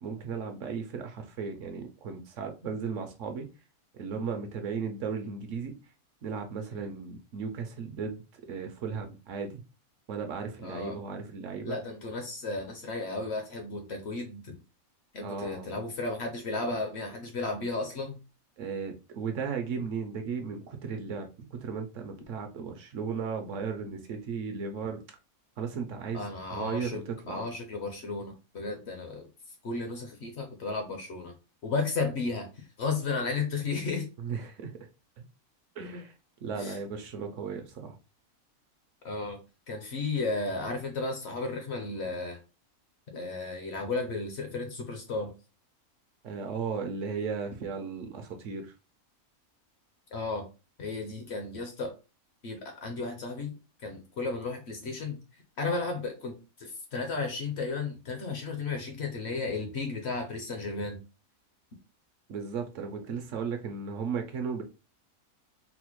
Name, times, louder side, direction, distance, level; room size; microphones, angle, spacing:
voice 1, 0.0-3.5 3.9-5.7 6.2-8.2 8.5-9.6 10.1-11.8 15.2-15.7 18.6-25.0 25.6-26.2 26.5-27.5 34.2-34.7 35.2-35.3 35.8-36.1 36.4-38.0 46.2-48.7 62.3-64.6, right 5 dB, 70° right, 0.8 m, -35 dB
voice 2, 10.6-11.0 11.6-14.5 15.1-18.2 26.1-29.3 29.6-31.3 31.6-32.5 32.8-34.1 36.5-36.8 39.0-39.4 39.7-42.4 43.1-45.3 50.1-50.5 50.8-51.9 52.4-53.5 53.8-55.2 55.6-61.0, left 3 dB, 60° left, 0.8 m, -34 dB
4.0 x 2.1 x 2.9 m
omnidirectional pair, 1.5 m